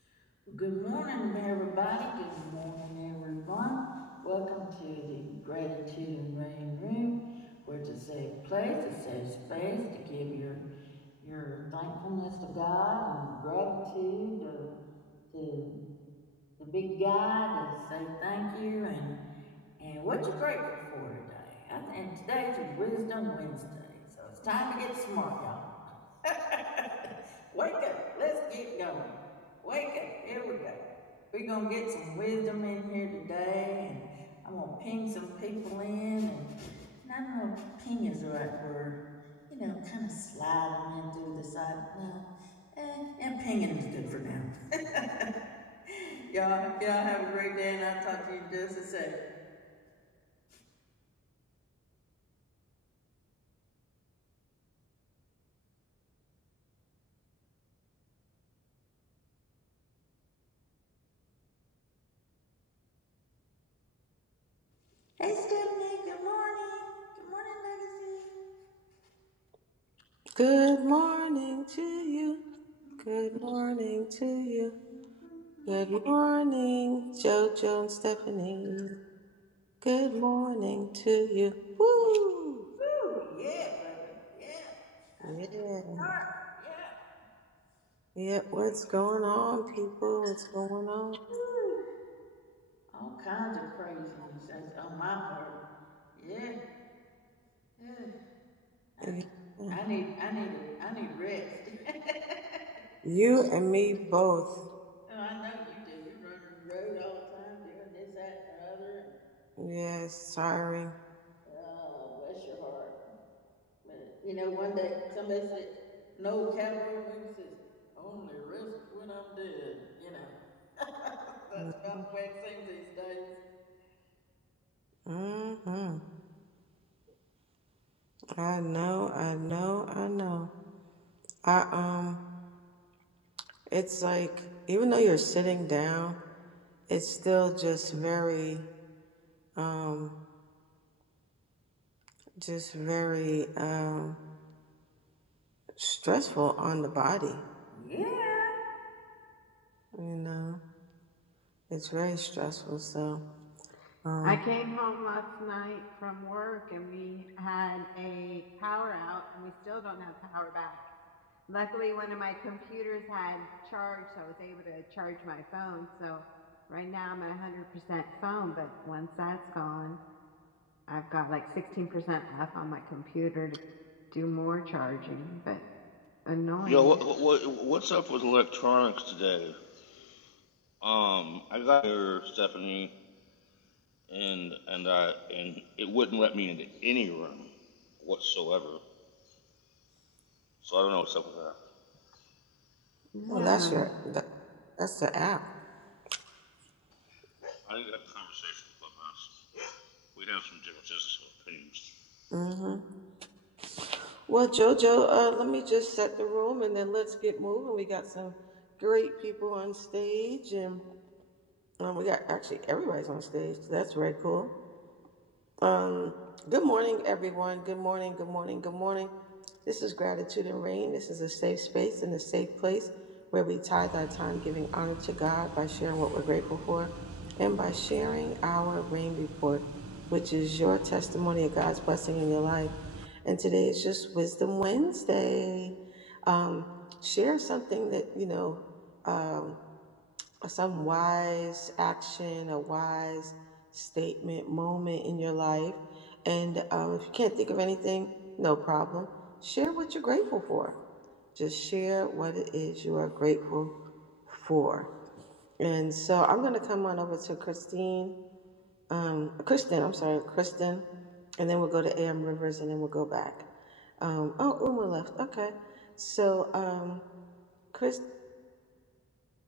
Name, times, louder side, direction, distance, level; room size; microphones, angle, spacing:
voice 1, 0.5-11.0 11.2-14.7 15.3-15.8 16.6-19.1 19.8-25.7 26.2-29.1 29.6-30.8 31.3-39.0 39.5-42.5 42.8-44.5 44.7-45.3 45.9-49.2 65.2-68.3 72.8-73.0 74.9-75.8 78.7-78.8 82.8-84.7 85.2-85.4 86.0-86.3 86.6-86.9 90.2-90.3 91.3-91.9 92.9-95.5 96.2-96.6 97.8-98.1 99.0-99.2 99.7-102.6 105.1-109.1 111.5-112.9 113.8-115.7 116.2-117.5 118.0-120.3 120.8-123.3 147.7-148.6, left 2 dB, 35° left, 3.5 m, -36 dB
voice 2, 70.4-72.4 73.1-74.7 75.7-79.0 79.8-82.6 85.2-86.1 88.2-91.2 99.0-99.2 99.6-99.8 103.0-104.4 109.6-110.9 121.6-122.0 125.1-126.0 128.3-130.5 131.4-132.2 133.7-134.3 134.7-136.2 136.9-138.6 139.6-140.1 142.4-144.2 145.8-147.4 149.9-150.6 151.7-153.2 154.0-154.4 193.3-194.2 194.8-195.4 202.3-202.8 203.6-208.3 208.8-210.8 211.8-214.5 215.6-216.1 216.4-219.1 219.7-222.9 223.3-226.9 227.4-229.6 230.1-232.7 233.0-235.7 236.0-236.7 237.0-238.6 239.0-239.6 240.4-243.3 243.7-248.1 248.4-249.1 249.4-250.7 251.4-253.7 254.3-254.9 255.6-258.1 258.9-260.8 261.4-263.3 264.0-265.5 266.0-267.0 267.7-268.0, right 2 dB, 25° right, 0.8 m, -30 dB
voice 3, 154.2-160.8 161.5-163.5 163.7-166.2 166.7-170.0 170.9-173.6 174.1-175.6 176.3-177.0 193.1-193.9, left 3 dB, 60° left, 1.0 m, -36 dB
voice 4, 176.7-179.6 180.0-180.1 180.8-182.9 184.1-187.5 188.0-188.8 190.6-191.6 197.4-198.6 199.0-199.3 199.5-199.8 200.2-201.9, left 6 dB, 75° left, 0.5 m, -29 dB
sound 1, 223.7-233.1, right 3 dB, 75° right, 0.9 m, -44 dB
25.0 x 24.5 x 6.6 m
head